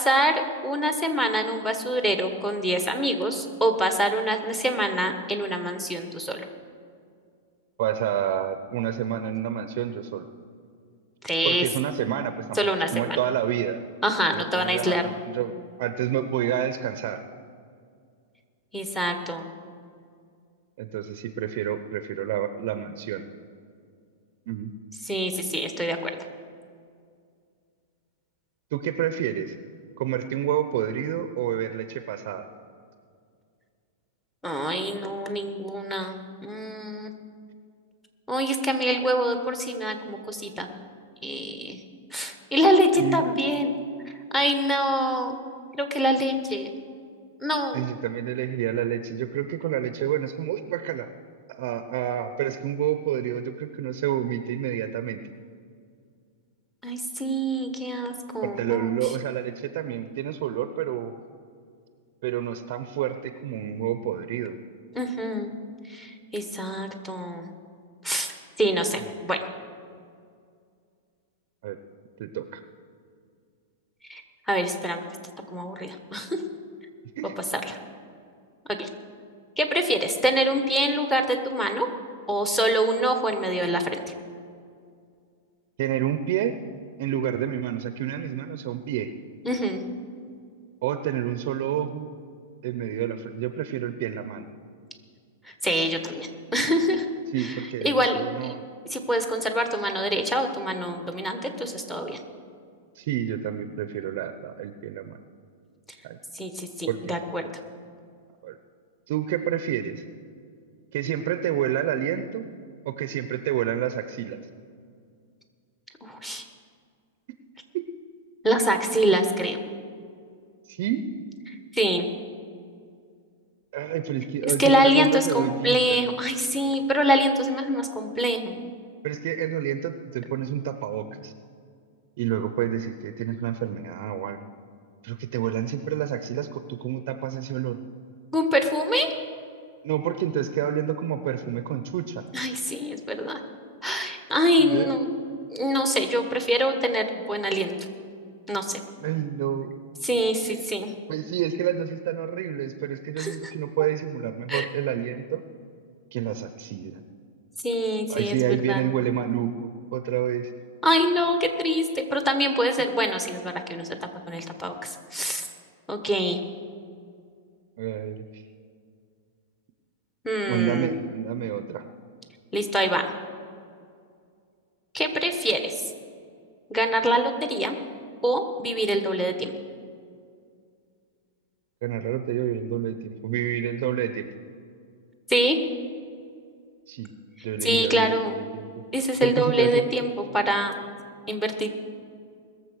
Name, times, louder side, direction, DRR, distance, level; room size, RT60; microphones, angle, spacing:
voice 1, 0.0-6.4 11.2-11.7 12.6-13.2 14.0-15.1 18.7-19.4 25.0-26.1 34.4-37.1 38.3-40.7 41.2-41.8 42.1-43.7 44.3-45.3 45.7-46.7 47.4-47.9 56.8-58.9 64.9-65.5 65.9-67.5 68.0-68.3 68.6-69.4 74.1-74.2 74.5-75.0 75.5-76.4 77.4-77.8 78.8-78.9 79.6-81.9 82.3-84.0 89.4-89.8 95.6-97.1 97.4-97.5 97.8-98.2 98.9-102.2 106.3-107.5 116.0-116.4 118.4-119.6 121.5-122.1 124.6-128.6 138.3-139.1 142.3-143.4 143.8-145.1 145.5-147.7 148.5-148.8 150.0-150.9 153.2-153.4 154.5-154.7 157.6-158.4 158.7-158.8 160.8-164.0 164.2-165.5 165.9-166.4 170.2-170.9 172.5-173.1 174.9-175.9 176.7-177.8 178.2-179.5 185.3-185.6 187.6-188.4 188.9-190.7 191.3-191.7, equal, 5° left, 4 dB, 1.3 m, -25 dB
voice 2, 7.8-10.3 11.4-12.6 12.9-13.8 14.3-17.2 20.8-23.3 24.5-24.7 28.7-29.6 30.0-32.5 42.9-43.2 47.7-51.1 51.5-55.2 58.4-61.1 62.2-64.6 71.6-71.8 72.2-72.6 77.2-77.4 85.8-86.6 87.0-89.1 90.8-92.1 92.6-94.5 97.3-98.7 102.9-105.2 106.0-106.2 106.9-107.1 108.4-108.6 109.1-110.0 110.9-112.4 112.9-114.4 117.7-117.8 120.7-121.0 123.7-126.1 129.0-131.3 132.2-134.4 135.0-137.8 139.8-142.2 144.6-144.9 149.0-149.7 150.5-150.6 151.1-155.4 156.1-157.0 158.1-160.5 167.8-168.4 170.5-171.8 181.8-184.3 186.9-187.1 187.4-188.7 189.2-189.8, right 11 dB, 55° right, 10 dB, 0.7 m, -28 dB
20.5 x 7.3 x 6.4 m, 2.2 s
supercardioid pair, 150°, 0 cm